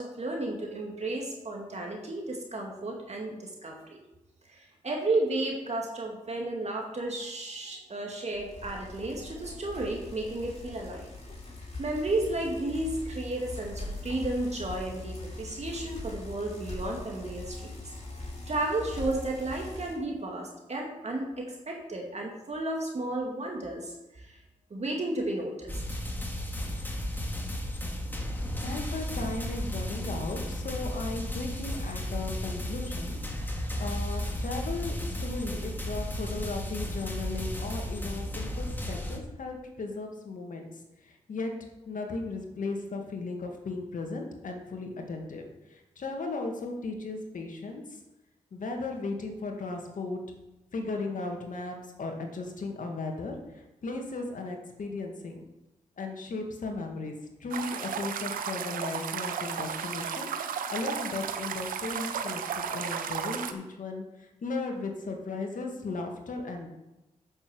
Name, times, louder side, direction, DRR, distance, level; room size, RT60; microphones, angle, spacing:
voice 1, 0.0-4.0 4.5-11.1 11.8-24.4 24.7-25.8, right 2 dB, 50° right, 0 dB, 2.1 m, -33 dB
Bicycle, 8.3-20.0, left 2 dB, 50° left, 3.6 m, -41 dB
Apocalypse Runner (perc), 25.7-39.2, left 1 dB, 15° left, 2.2 m, -34 dB
voice 2, 28.2-48.0 48.5-50.2 50.7-55.4 56.0-66.7, left 3 dB, 70° left, 3 dB, 1.9 m, -36 dB
sound 1, 57.5-63.5, right 7 dB, 85° right, 0.7 m, -34 dB
8.8 x 6.7 x 6.2 m, 0.99 s
supercardioid pair, 45°, 14 cm